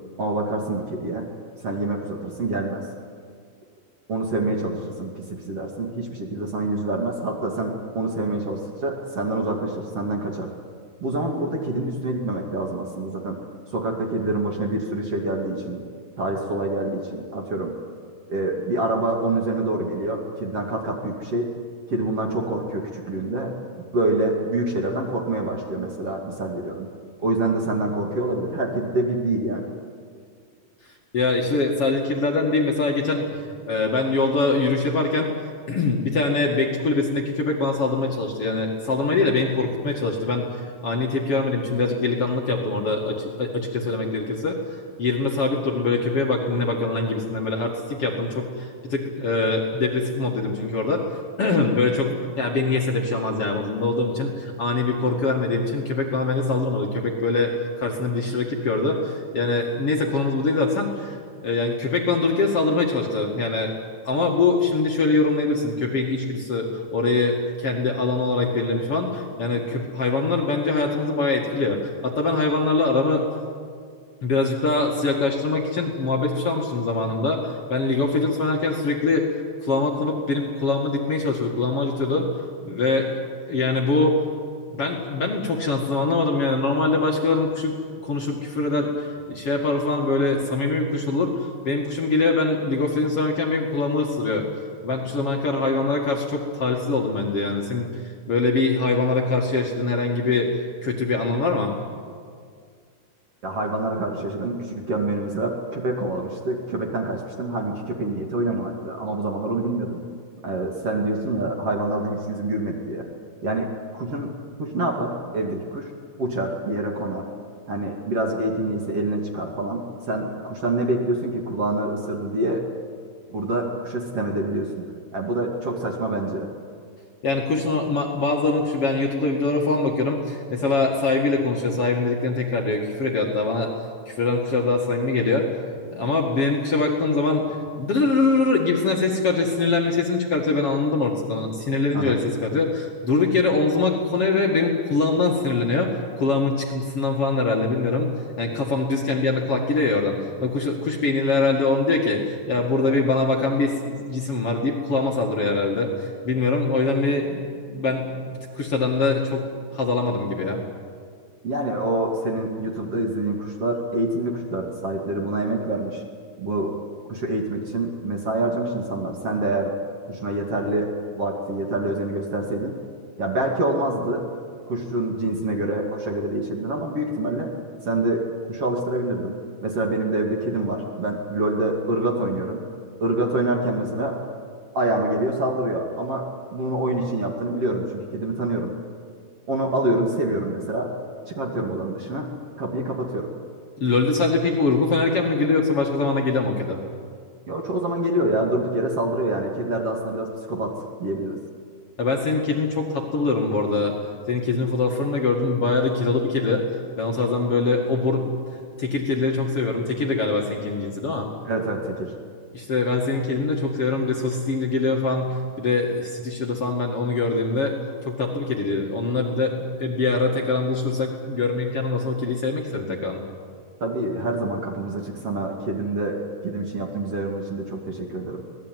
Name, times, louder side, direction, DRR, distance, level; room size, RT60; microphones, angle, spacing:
voice 1, 0.2-1.3 1.6-2.8 4.1-10.5 11.0-13.4 13.7-15.8 16.2-17.8 18.3-21.5 21.9-26.9 27.2-29.7 103.4-110.0 110.4-113.1 113.4-114.3 114.6-115.9 116.2-117.2 117.7-122.6 123.3-124.9 125.1-126.5 141.9-142.2 161.4-166.0 166.4-166.7 167.1-169.7 170.1-172.8 173.2-174.2 174.7-177.5 177.8-182.6 183.0-184.2 184.7-186.3 186.5-188.7 189.5-190.9 191.3-192.3 192.6-193.3 197.5-200.7 201.0-201.4 211.4-212.1 223.8-228.4, right 2 dB, 40° right, 1 dB, 3.0 m, -26 dB
voice 2, 31.1-33.3 33.7-35.3 35.7-40.4 40.8-51.0 51.4-57.5 57.8-63.7 64.1-73.2 74.2-79.3 79.6-82.3 82.6-83.2 83.5-84.2 84.7-87.8 88.0-91.3 91.6-94.5 94.8-97.9 98.3-100.5 100.8-101.7 127.2-133.7 134.1-137.5 137.8-157.4 157.7-160.6 193.8-196.8 202.0-204.0 204.3-206.6 207.0-208.3 208.8-211.3 212.5-217.7 218.1-223.2, left 3 dB, 45° left, 0 dB, 2.6 m, -23 dB
26.5 x 19.0 x 9.3 m, 2.1 s
omnidirectional pair, 4.5 m